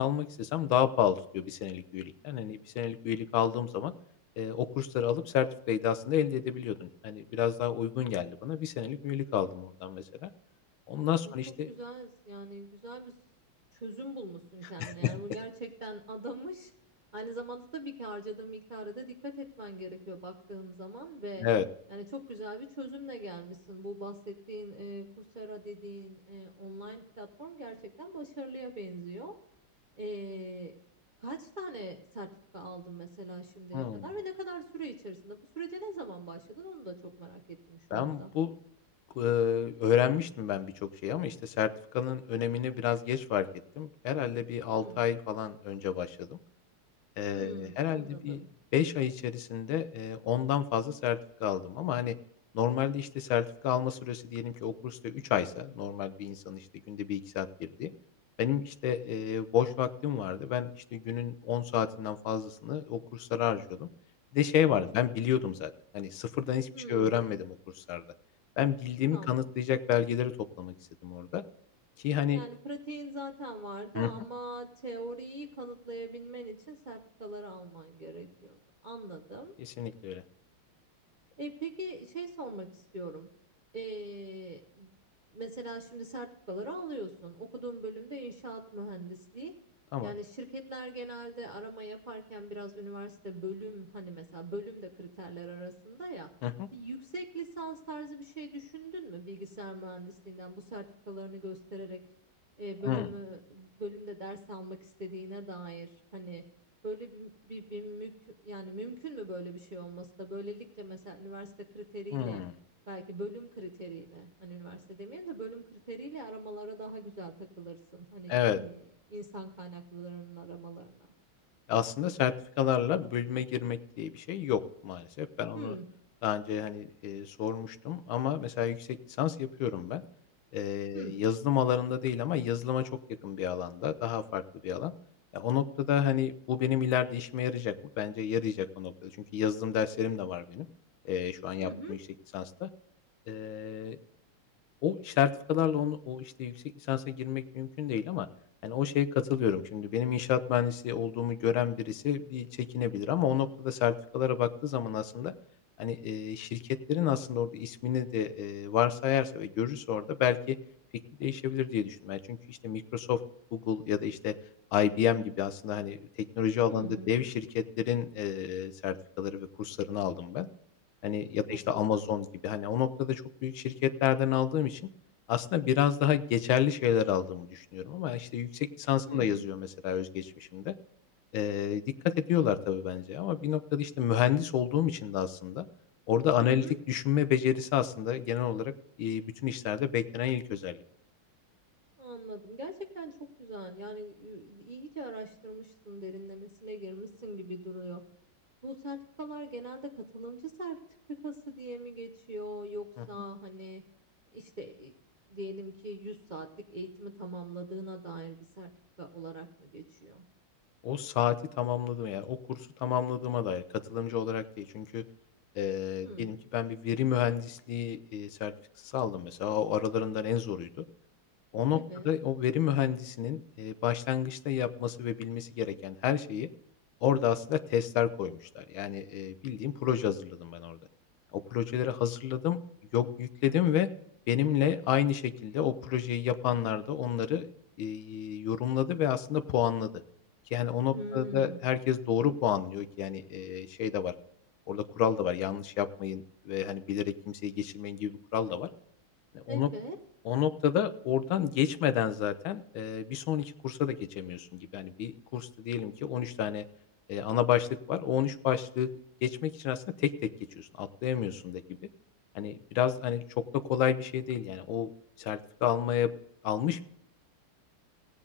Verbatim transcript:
almak istesem daha pahalı tutuyor bir senelik üyelikten. Hani, bir senelik üyelik aldığım zaman, eee, o kursları alıp sertifikayı da aslında elde edebiliyordun. Hani, biraz daha uygun geldi bana. Bir senelik üyelik aldım oradan mesela. Ondan sonra, Aslında çok işte. güzel, yani, güzel bir s çözüm bulmuşsun kendine. Yani, bu gerçekten adamış. Aynı zamanda tabii ki harcadığın miktara da dikkat etmen gerekiyor baktığın zaman ve, Evet. yani, çok güzel bir çözümle gelmişsin. Bu bahsettiğin, eee, Coursera dediğin, eee, online platform gerçekten başarılıya benziyor. Eee, kaç tane sertifika aldın mesela şimdiye Hımm. kadar ve ne kadar süre içerisinde? Bu sürece ne zaman başladın? Onu da çok merak ettim şu Ben anda. bu, eee, öğrenmiştim ben birçok şeyi ama, işte, sertifikanın önemini biraz geç fark ettim. Herhâlde bir altı Hımm. ay falan önce başladım. Eee, Hımm, herhâlde bir anladım. beş ay içerisinde, eee, ondan fazla sertifika aldım ama, hani, normalde, işte, sertifika alma süresi diyelim ki o kursta üç aysa normal bir insanın, işte, günde bir iki saat girdiği, benim, işte, eee, boş vaktim vardı. Ben, işte, günün on saatinden fazlasını o kurslara harcıyordum. Bir de şey vardı, ben biliyordum zaten. Hani, sıfırdan hiçbir şey Hımm, öğrenmedim o kurslarda. Ben bildiğimi anladım. kanıtlayacak belgeleri toplamak istedim orada ki, hani. Yani pratiğin zaten vardı Hı hı. ama teoriyi kanıtlayabilmen için sertifikaları alman gerekiyordu. Anladım. Kesinlikle öyle. E, peki şey sormak istiyorum. Eee, mesela şimdi sertifikaları alıyorsun. Okuduğun bölümde inşaat mühendisliği. Tamam. Yani şirketler genelde arama yaparken biraz üniversite bölüm, hani, mesela bölüm de kriterler arasında ya. Hı hı. Bir yüksek lisans tarzı bir şey düşündün mü bilgisayar mühendisliğinden bu sertifikalarını göstererek, eee, Hıı. bölümü bölümde ders almak istediğine dair, hani, böyle bir bir bir mük yani mümkün mü böyle bir şey olması da? Böylelikle mesela üniversite kriteriyle, Hıı. belki bölüm kriteriyle, hani, üniversite demeyelim de bölüm kriteriyle aramalara daha güzel takılırsın. Hani, Evet. eee, insan kaynaklılarının aramalarına. Aslında sertifikalarla bölüme girmek diye bir şey yok maalesef. Ben onu Hımm. daha önce, hani, eee, sormuştum ama mesela yüksek lisans yapıyorum ben. Eee, Hımm. Yazılım alanında değil ama yazılıma çok yakın bir alanda, daha farklı bir alan. Ya, o noktada, hani, bu benim ileride işime yarayacak mı? Bence yarayacak o noktada. Çünkü yazılım derslerim de var benim, eee, şu an Hı yaptığım hı. yüksek lisansta. Eee O sertifikalarla onu o, işte, yüksek lisansa girmek mümkün değil ama, hani, o şeye katılıyorum. Şimdi benim inşaat mühendisi olduğumu gören birisi bir çekinebilir ama o noktada sertifikalara baktığı zaman aslında, hani, eee, şirketlerin aslında orada ismini de, eee, varsayarsa ve görürse orada belki fikri değişebilir diye düşündüm ben. Çünkü, işte, Microsoft, Google ya da, işte, I B M gibi aslında, hani, teknoloji Hı alanında dev hı. şirketlerin, eee, sertifikaları ve kurslarını aldım ben. Hani, ya da, işte, Çok güzel. Amazon gibi, hani, o noktada çok büyük şirketlerden aldığım için aslında biraz daha geçerli şeyler aldığımı düşünüyorum ama, işte, yüksek lisansım da Hımm. yazıyor mesela özgeçmişimde. Eee, dikkat ediyorlar tabii bence ama bir noktada, işte, mühendis olduğum için de aslında orada Hı hı. analitik düşünme becerisi aslında genel olarak, iii, bütün işlerde beklenen ilk özellik. Anladım. Gerçekten çok güzel. Yani, ü iyice araştırmışsın, derinlemesine girmişsin gibi duruyor. Bu sertifikalar genelde katılımcı sertifikası diye mi geçiyor Hı hı. yoksa, hani, işte, iii, diyelim ki yüz saatlik eğitimi tamamladığına dair bir sertifika olarak mı geçiyor? O saati tamamladığım, yani, o kursu tamamladığıma dair, katılımcı olarak değil. Çünkü, eee, diyelim Hımm. ki ben bir veri mühendisliği, eee, sertifikası aldım mesela. O aralarından en zoruydu. O noktada Evet. o veri mühendisinin, eee, başlangıçta yapması ve bilmesi gereken her şeyi orada aslında testler koymuşlar. Yani, eee, bildiğin proje hazırladım ben orada. O projeleri hazırladım, yok yükledim ve benimle aynı şekilde o projeyi yapanlar da onları, iii, yorumladı ve aslında puanladı. Ki, hani, o noktada da Hımm. herkes doğru puanlıyor ki, hani, eee, şey de var, orada kural da var, yanlış yapmayın ve, hani, bilerek kimseyi geçirmeyin gibi bir kural da var. Hani, o nok Evet. o noktada oradan geçmeden zaten, eee, bir sonraki kursa da geçemiyorsun gibi. Hani, bir kursta diyelim ki on üç tane, eee, ana başlık var. O on üç başlığı geçmek için aslında tek tek geçiyorsun, atlayamıyorsun da gibi. Hani, biraz, hani, çok da kolay bir şey değil yani. O sertifika almaya almış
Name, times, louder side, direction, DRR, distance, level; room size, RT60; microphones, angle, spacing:
voice 1, 0.0-3.9 4.4-10.3 10.9-11.7 14.8-15.1 21.4-21.6 33.7-34.1 37.9-38.6 39.2-43.5 43.8-46.4 47.2-48.4 48.7-52.2 52.5-57.9 58.4-63.9 64.3-68.0 68.6-70.3 70.6-70.7 71.0-71.4 72.0-72.4 73.9-74.1 79.6-80.2 89.9-90.1 96.4-96.7 102.8-103.1 112.1-112.5 118.3-118.6 121.7-125.7 126.2-130.0 130.5-132.9 133.2-134.9 135.3-140.7 141.0-142.0 142.3-142.7 143.3-144.0 144.8-146.5 146.9-148.3 148.6-155.3 155.8-156.6 156.9-160.6 160.9-163.2 163.5-164.3 164.7-166.0 166.4-170.5 171.0-174.8 175.3-180.7 181.3-185.6 186.1-188.7 189.0-190.8 210.8-213.6 213.9-215.0 215.6-218.5 218.8-220.8 221.5-221.8 222.0-226.5 227.0-230.8 231.3-232.6 232.9-233.9 234.3-237.5 237.8-239.9 240.5-244.1 244.7-248.7 249.3-249.7 250.2-256.6 257.1-258.9 259.2-260.3 260.6-261.6 262.3-264.9 265.2-266.1 266.4-266.8, left 10 dB, 75° left, 11 dB, 1.5 m, -30 dB
voice 2, 11.2-13.1 13.7-16.7 17.1-21.5 21.9-29.4 30.0-30.7 31.2-38.3 44.8-45.0 47.3-48.5 64.7-64.8 66.7-67.1 69.1-69.4 72.3-79.5 81.4-83.3 83.7-84.9 85.3-89.5 90.0-96.3 96.7-102.0 102.6-106.4 106.8-108.1 108.4-112.4 112.9-118.8 119.1-121.1 125.5-125.8 130.9-131.1 141.6-142.0 166.7-167.2 171.5-172.0 179.1-179.4 186.4-186.8 192.0-198.0 198.6-200.8 201.1-203.8 204.3-204.9 205.3-208.7 209.0-210.2 216.0-216.3 221.7-222.1 240.9-241.6 249.5-250.0, right 1 dB, 70° right, 2 dB, 0.4 m, -42 dB
17.0 x 8.5 x 3.9 m, 0.75 s
omnidirectional pair, 2.3 m